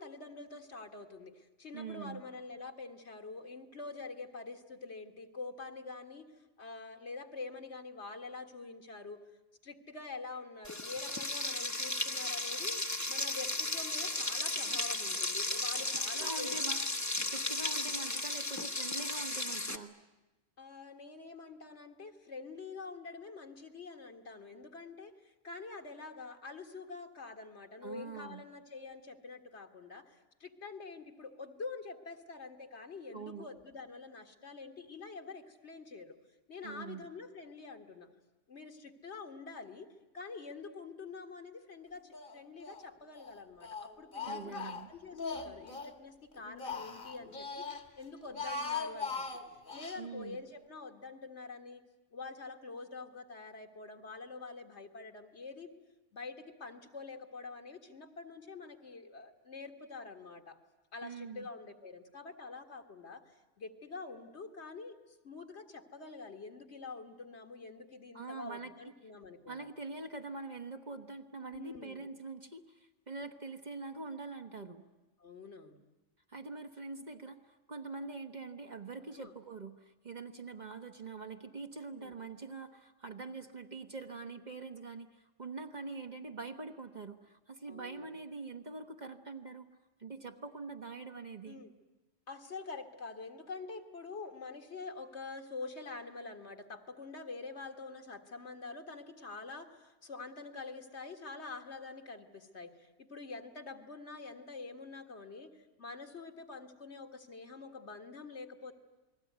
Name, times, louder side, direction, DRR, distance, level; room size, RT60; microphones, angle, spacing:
voice 1, 0.0-6.3 6.6-9.2 9.6-12.8 13.1-16.7 20.6-36.2 36.5-38.1 38.5-39.9 40.1-47.6 48.0-49.3 49.7-51.8 52.1-55.7 56.1-60.6 60.9-63.2 63.6-69.7 71.5-72.1 75.2-75.8 79.1-79.3 81.9-82.2 87.7-88.2 91.5-91.7 92.3-105.5 105.8-108.7, left 4 dB, 65° left, 5 dB, 2.0 m, -46 dB
voice 2, 1.7-2.2 15.9-16.8 17.2-19.9 27.8-28.4 33.1-33.5 36.6-37.1 44.3-44.9 50.0-50.4 61.0-61.5 68.1-68.7 69.5-74.8 76.3-89.7 90.0-91.6, right 4 dB, 40° right, 6 dB, 1.3 m, -44 dB
Frying (food), 10.6-19.8, left 2 dB, 15° left, 1.0 m, -35 dB
Speech, 42.1-42.9 43.2-46.0 46.3-47.8 48.2-50.0, left 4 dB, 45° left, 1.6 m, -40 dB
29.0 x 20.5 x 9.4 m, 1.1 s
omnidirectional pair, 1.3 m